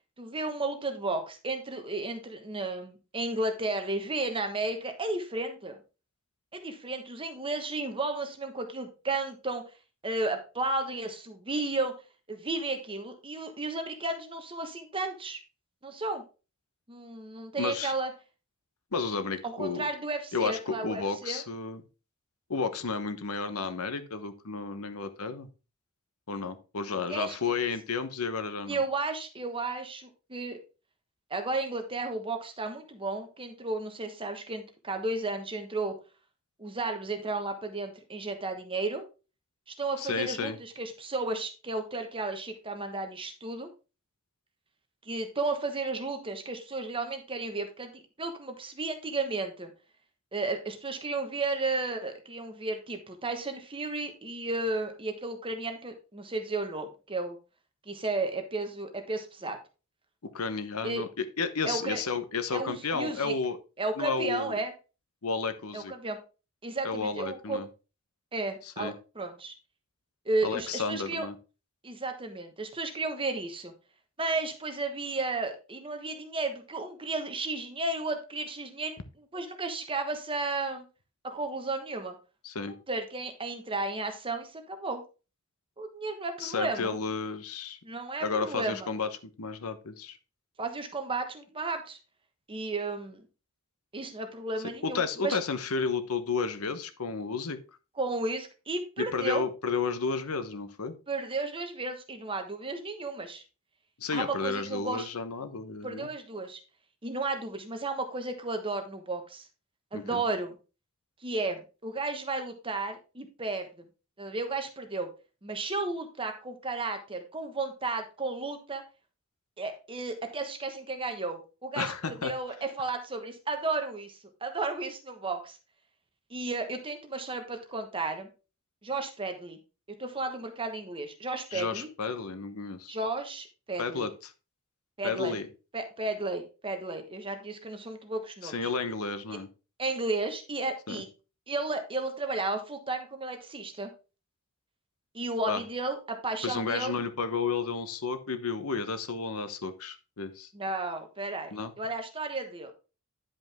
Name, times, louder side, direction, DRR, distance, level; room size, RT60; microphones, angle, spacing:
voice 1, 0.2-5.8 6.5-9.6 10.0-11.9 12.3-15.4 15.8-16.2 16.9-18.1 19.4-21.4 27.1-27.5 28.7-30.6 31.3-35.9 36.6-39.0 39.7-43.7 45.1-49.7 50.3-57.4 57.9-59.6 60.8-61.0 61.6-62.0 62.5-63.3 63.8-64.7 65.7-66.2 66.6-67.6 68.3-69.5 70.2-71.3 71.8-73.7 74.2-80.9 81.2-82.1 82.9-85.0 85.8-86.9 87.8-88.9 90.6-92.0 92.5-93.2 93.9-95.4 98.0-99.4 101.1-103.4 104.1-105.1 105.8-106.6 107.0-109.5 109.9-110.6 111.2-113.7 114.2-115.1 115.4-118.8 119.6-125.6 126.3-128.3 128.8-129.6 130.0-131.9 132.9-134.1 135.0-135.4 135.7-138.7 139.8-141.1 141.5-143.9 145.1-147.0 150.5-152.7, right 2 dB, 25° right, 6 dB, 1.2 m, -33 dB
voice 2, 17.6-17.9 18.9-19.9 20.3-21.8 22.5-25.5 26.3-28.8 40.0-40.6 60.3-63.6 64.0-64.6 65.2-65.9 66.8-67.7 68.8-68.9 70.4-71.4 82.4-82.7 86.4-87.8 88.2-89.1 89.4-90.2 94.8-97.6 99.0-100.9 104.0-106.1 109.9-110.2 121.7-122.3 131.5-133.0 133.8-134.1 135.0-135.5 138.4-139.5 140.9-141.0 145.5-145.6 146.4-150.5 151.5-151.7, left 4 dB, 80° left, 10 dB, 1.0 m, -32 dB
10.0 x 5.2 x 3.5 m, 0.31 s
head